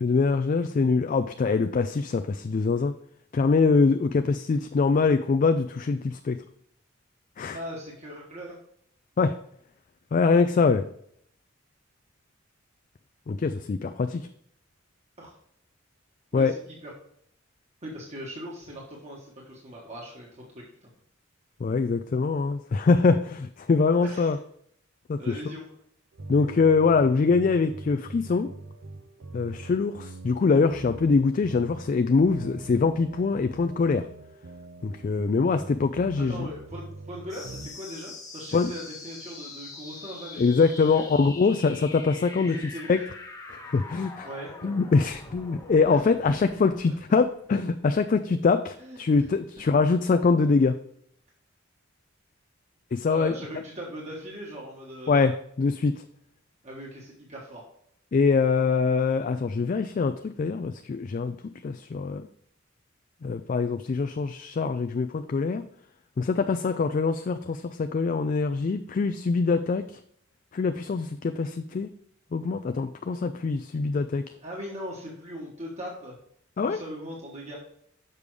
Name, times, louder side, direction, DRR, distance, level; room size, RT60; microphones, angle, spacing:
voice 1, 0.0-2.9 3.3-6.4 7.4-7.6 9.2-9.4 10.1-10.8 13.3-14.3 16.3-16.5 21.6-24.4 25.1-25.2 26.3-28.5 29.3-34.1 34.8-36.4 38.5-38.7 40.4-43.0 43.5-44.3 44.6-50.8 52.9-53.3 55.1-56.0 58.1-61.4 61.6-62.3 63.2-65.6 66.2-69.8 70.5-71.9 72.3-74.2 76.6-76.8, left 4 dB, 40° left, 8 dB, 0.3 m, -23 dB
voice 2, 7.5-8.6 15.2-15.3 16.3-16.9 17.8-20.9 24.0-24.4 25.2-25.7 36.1-41.0 42.4-42.9 44.2-44.5 48.8-49.3 53.0-55.3 56.6-57.6 74.4-76.2 76.6-77.6, equal, 35° right, -3 dB, 1.4 m, -40 dB
sound 1, 26.1-37.7, right 3 dB, 75° right, 0.7 m, -43 dB
sound 2, 37.3-48.3, left 3 dB, 20° left, 1.0 m, -44 dB
6.8 x 5.3 x 4.8 m, 0.68 s
head